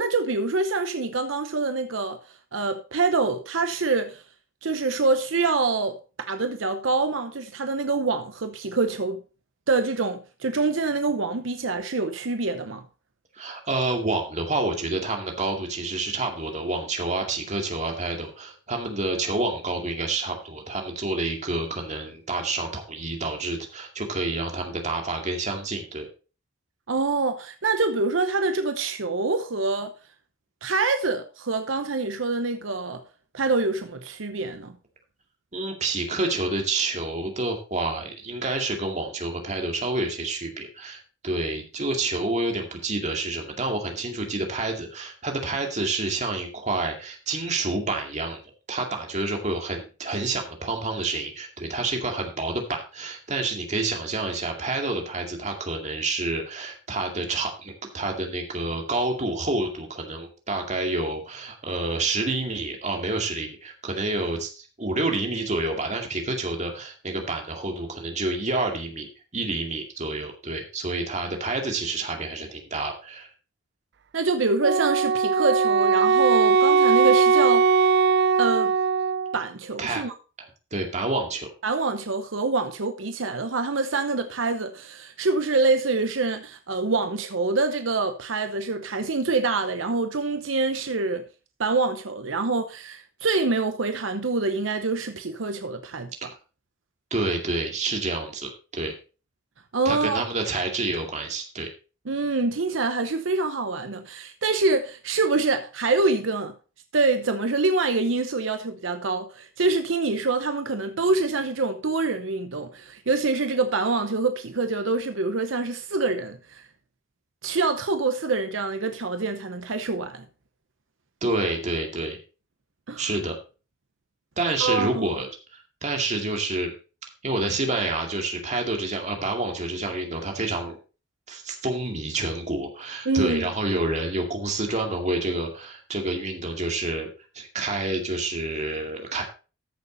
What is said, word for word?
那就比如说像是你刚刚说的那个呃 paddle， 它是就是说需要打得比较高吗？就是它的那个网和匹克球的这种就中间的那个网比起来是有区别的吗？呃，网的话，我觉得他们的高度其实是差不多的。网球啊、匹克球啊、paddle，他们的球网高度应该是差不多。他们做了一个可能大致上统一，导致就可以让他们的打法更相近。对。哦，那就比如说它的这个球和拍子和刚才你说的那个 paddle 有什么区别呢？嗯，匹克球的球的话，应该是跟网球和 paddle 稍微有些区别。对，这个球我有点不记得是什么，但我很清楚记得拍子，它的拍子是像一块金属板一样的，它打球的时候会有很很响的砰砰的声音。对，它是一块很薄的板，但是你可以想象一下，paddle 的拍子它可能是它的长，它的那个高度厚度可能大概有呃十厘米哦，没有十厘米，可能有五六厘米左右吧，但是匹克球的那个板的厚度可能只有一二厘米。一厘米左右，对，所以它的拍子其实差别还是挺大的。那就比如说像是匹克球，然后刚才那个是叫呃板球是吗？对，板网球。板网球和网球比起来的话，他们三个的拍子是不是类似于是呃网球的这个拍子是弹性最大的，然后中间是板网球的，然后最没有回弹度的应该就是匹克球的拍子吧？对对，是这样子，对。它跟他们的材质也有关系，对。嗯，听起来还是非常好玩的。但是是不是还有一个，对，怎么说，另外一个因素要求比较高，就是听你说他们可能都是像是这种多人运动，尤其是这个板网球和匹克球都是，比如说像是四个人，需要凑够四个人这样的一个条件才能开始玩。对对对，是的。但是如果，但是就是。因为我在西班牙，就是 paddle 这项呃板网球这项运动，它非常风靡全国，对，然后有人有公司专门为这个这个运动就是开就是开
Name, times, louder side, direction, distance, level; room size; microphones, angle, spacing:
voice 1, 0.0-2.2 2.5-4.2 4.6-9.2 9.7-12.8 26.9-29.9 30.6-33.0 33.3-34.7 74.1-77.7 78.4-78.7 79.3-80.1 81.6-91.2 91.6-96.3 99.7-100.2 102.1-106.5 106.9-116.6 117.4-120.2 122.9-123.1 124.6-125.1 133.0-133.5, right 3 dB, 75° right, 0.9 m, -25 dB
voice 2, 13.4-26.1 35.5-48.4 48.7-73.3 79.8-80.0 80.4-81.5 96.2-96.3 97.1-98.9 99.8-101.7 121.2-122.2 123.0-123.3 124.4-126.7 127.2-130.7 131.3-137.1 137.3-139.2, right 2 dB, 35° right, 2.3 m, -28 dB
Wind instrument woodwind instrument, 74.6-79.4, right 5 dB, 55° right, 0.4 m, -19 dB
14.0 x 6.9 x 4.0 m
head